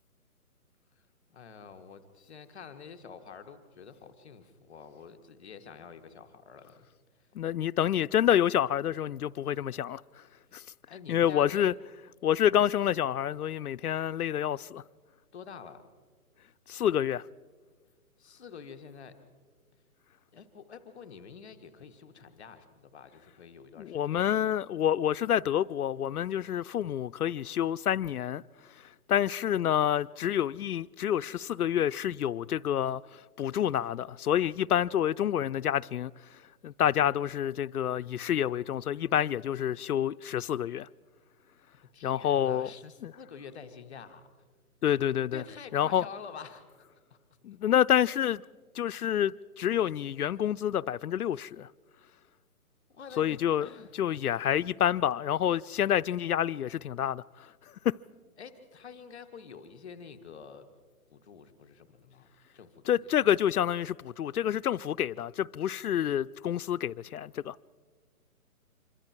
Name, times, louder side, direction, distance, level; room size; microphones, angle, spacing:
voice 1, 0.9-6.9 7.1-7.3 10.5-10.6 10.9-11.6 15.3-15.9 18.2-19.2 20.3-24.2 41.9-44.3 45.3-47.2 52.9-54.0 58.4-60.7 61.1-62.9, left 6 dB, 5° left, 0.7 m, -48 dB
voice 2, 7.3-10.0 10.5-10.6 11.1-11.7 12.2-14.8 16.7-17.2 23.8-28.4 29.1-36.1 36.6-40.9 42.0-42.7 43.0-43.1 44.8-45.4 45.7-46.0 47.4-48.4 48.8-51.7 53.2-53.7 54.0-57.5 57.8-57.9 62.9-67.6, left 10 dB, 75° left, 0.6 m, -28 dB
26.5 x 23.5 x 4.5 m
hypercardioid pair, 165°, 45 cm